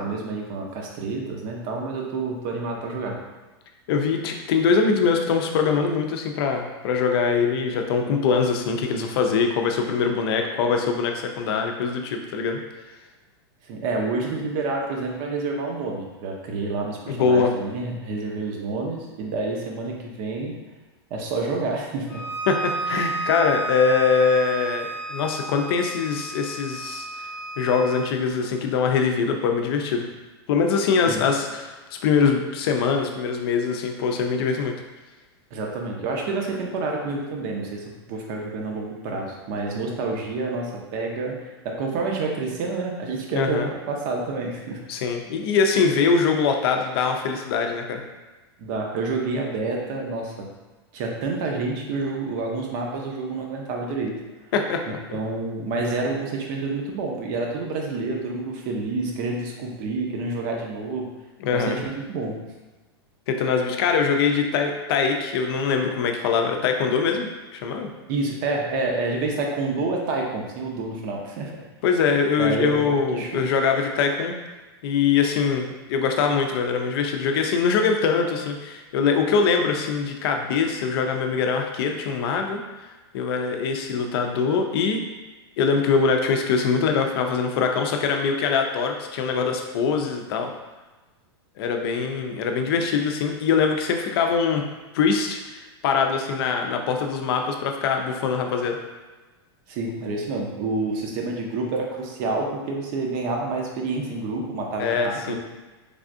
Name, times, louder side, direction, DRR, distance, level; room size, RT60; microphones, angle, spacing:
voice 1, 0.0-3.2 13.7-20.5 21.1-22.2 31.1-31.2 35.5-44.8 48.6-50.5 50.9-54.1 55.1-61.1 61.5-62.4 68.1-71.5 72.4-73.4 99.7-105.4, right 3 dB, 50° right, 0 dB, 0.7 m, -28 dB
voice 2, 3.9-12.6 17.1-17.5 22.5-27.1 27.6-30.1 30.5-34.7 43.3-43.7 44.9-48.0 54.5-55.2 61.4-61.8 63.3-67.9 71.8-74.4 74.8-85.0 85.6-90.5 91.6-94.6 94.9-98.8 104.8-105.3, left 5 dB, 65° left, 4 dB, 0.5 m, -23 dB
Bowed string instrument, 22.1-28.1, right 3 dB, 10° left, 0.6 m, -32 dB
3.3 x 2.4 x 2.5 m, 1.2 s
hypercardioid pair, 125°, 14 cm